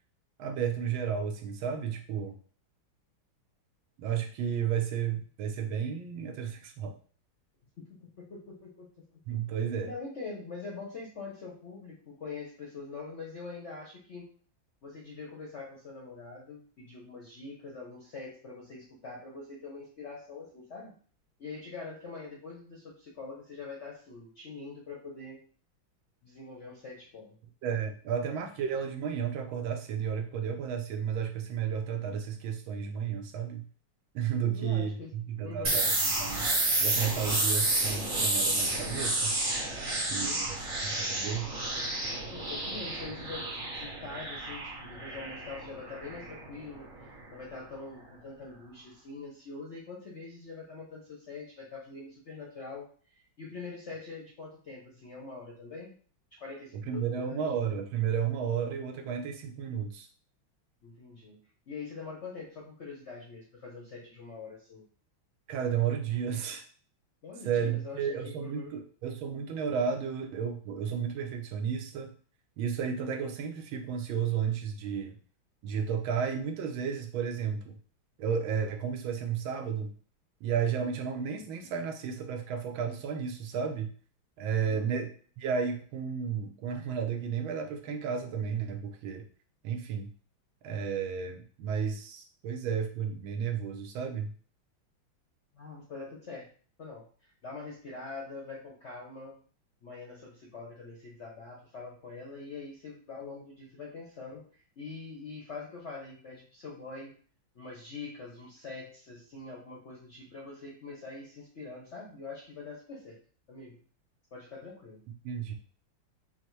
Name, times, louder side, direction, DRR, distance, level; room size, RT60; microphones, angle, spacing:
voice 1, 0.4-2.4 4.0-6.9 9.3-9.9 27.6-33.7 34.1-36.5 36.8-39.3 40.0-41.5 56.9-60.1 65.5-66.6 67.4-72.1 72.6-75.2 75.6-77.8 78.2-79.9 80.4-83.9 84.4-89.3 89.6-90.1 90.6-94.3 115.2-115.5, right 7 dB, 80° right, 4 dB, 1.5 m, -32 dB
voice 2, 7.9-8.9 9.8-14.3 14.8-20.9 21.4-25.4 26.2-27.4 34.4-35.1 35.4-35.9 39.9-40.5 42.3-43.5 43.7-46.9 47.3-55.9 56.3-57.4 60.8-61.4 61.7-64.9 67.2-68.7 84.6-84.9 95.5-96.5 96.8-99.4 99.8-107.1 107.5-113.2 113.5-113.8 114.3-115.1, left 4 dB, 60° left, -2 dB, 0.7 m, -44 dB
sound 1, 35.6-47.3, right 2 dB, 40° right, 1.4 m, -31 dB
5.6 x 2.1 x 3.1 m, 0.44 s
omnidirectional pair, 2.2 m